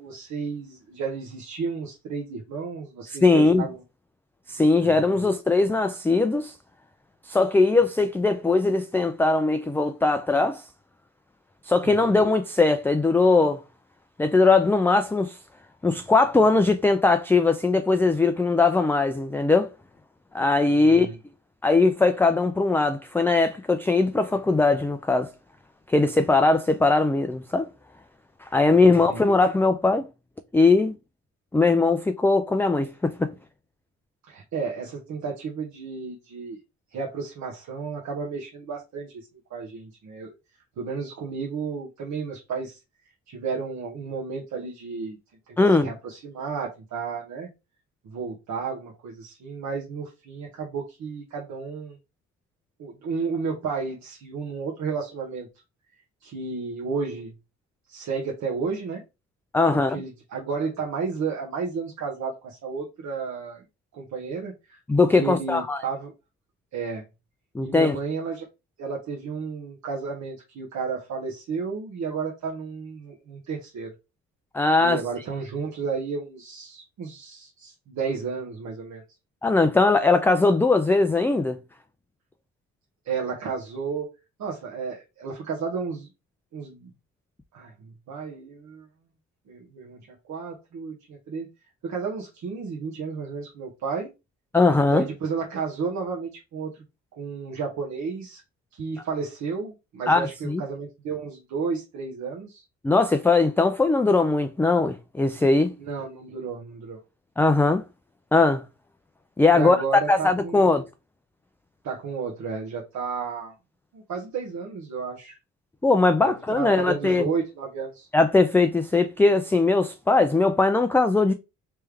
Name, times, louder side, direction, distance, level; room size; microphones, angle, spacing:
voice 1, 0.0-3.8 4.8-5.2 11.8-12.2 20.7-21.2 28.7-29.2 34.3-36.6 36.9-40.3 40.8-42.8 43.3-45.2 45.5-45.6 45.8-47.5 48.0-52.0 52.8-55.5 56.2-57.3 57.9-59.0 59.7-63.6 63.9-66.1 66.7-67.0 67.6-68.5 68.8-73.9 74.8-79.0 83.0-84.1 84.4-86.1 86.5-86.9 87.5-88.9 89.5-90.0 90.3-91.5 91.8-94.1 94.9-96.7 97.1-98.4 98.7-102.6 105.8-107.0 109.5-110.7 111.8-113.6 113.9-115.4 116.2-118.1, right 5 dB, 65° right, 1.1 m, -32 dB
voice 2, 3.2-3.7 4.5-6.5 7.3-10.6 11.7-13.6 14.2-15.4 15.8-19.7 20.3-21.1 21.6-25.3 25.9-27.7 28.4-30.1 30.5-31.0 31.5-33.3 45.6-45.9 59.5-60.0 64.9-65.8 67.5-68.0 74.5-75.0 79.4-81.6 94.5-95.0 100.1-100.6 102.8-105.7 107.4-107.8 108.3-108.6 109.4-109.8 110.1-110.8 115.8-117.3 118.1-121.3, left 3 dB, 10° left, 0.3 m, -20 dB
3.3 x 3.3 x 3.4 m
cardioid pair, 90°, 30 cm